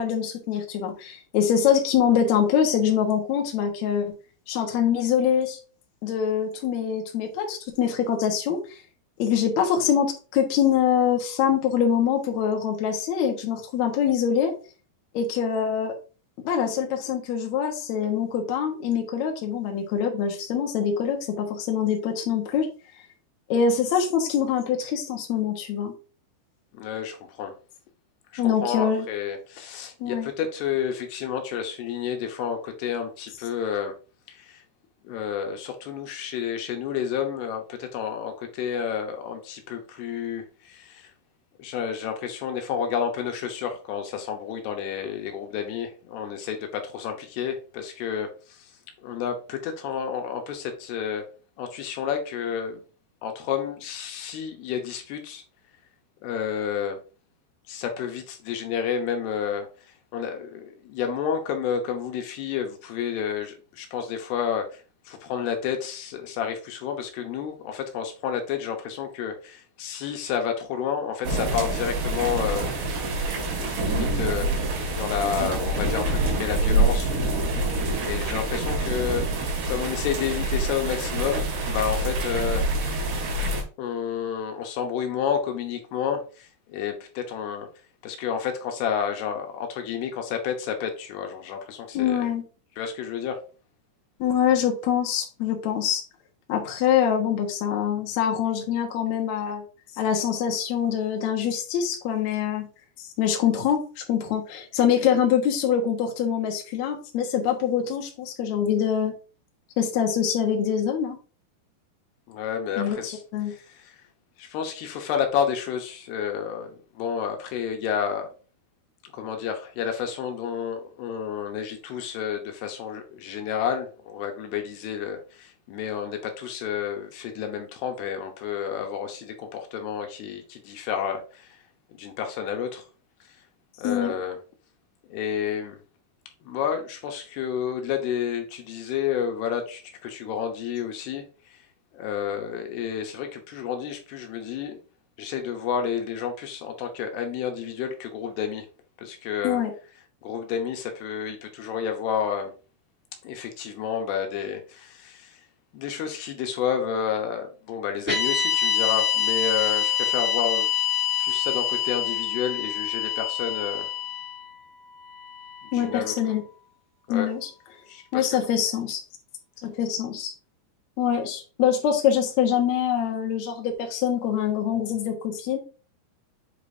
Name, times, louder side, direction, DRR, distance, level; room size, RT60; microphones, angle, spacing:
voice 1, 0.0-4.1 4.5-5.6 6.0-8.6 9.2-14.5 15.1-15.9 16.4-22.7 23.5-25.9 28.4-29.1 30.0-30.3 91.9-92.4 94.2-96.0 96.5-99.6 100.0-102.7 103.2-109.1 109.8-111.2 112.8-113.5 133.8-134.2 149.4-149.7 165.7-166.4 167.1-167.5 168.1-169.0 169.6-170.3 171.0-175.6, left 8 dB, 65° left, 2 dB, 2.0 m, -24 dB
voice 2, 26.7-27.5 28.3-33.9 34.3-34.6 35.0-41.1 41.6-48.7 49.0-51.3 51.6-52.8 53.2-55.4 56.2-57.0 57.7-59.7 60.1-72.7 73.6-82.7 83.8-87.7 88.0-92.3 92.8-93.4 112.3-113.2 113.5-114.0 114.4-118.3 119.1-131.6 131.9-132.8 133.8-134.4 135.1-135.8 136.4-141.6 141.9-144.8 145.2-148.7 149.0-149.6 150.2-152.5 153.2-155.4 155.7-160.7 161.2-163.9 165.6-166.1 167.1-167.3 167.9-168.3, left 8 dB, 80° left, 4 dB, 3.0 m, -30 dB
sound 1, 71.2-83.6, right 2 dB, 75° right, 3.9 m, -26 dB
sound 2, 158.1-166.4, left 9 dB, 5° right, 2.0 m, -26 dB
7.9 x 5.0 x 2.6 m, 0.36 s
omnidirectional pair, 4.7 m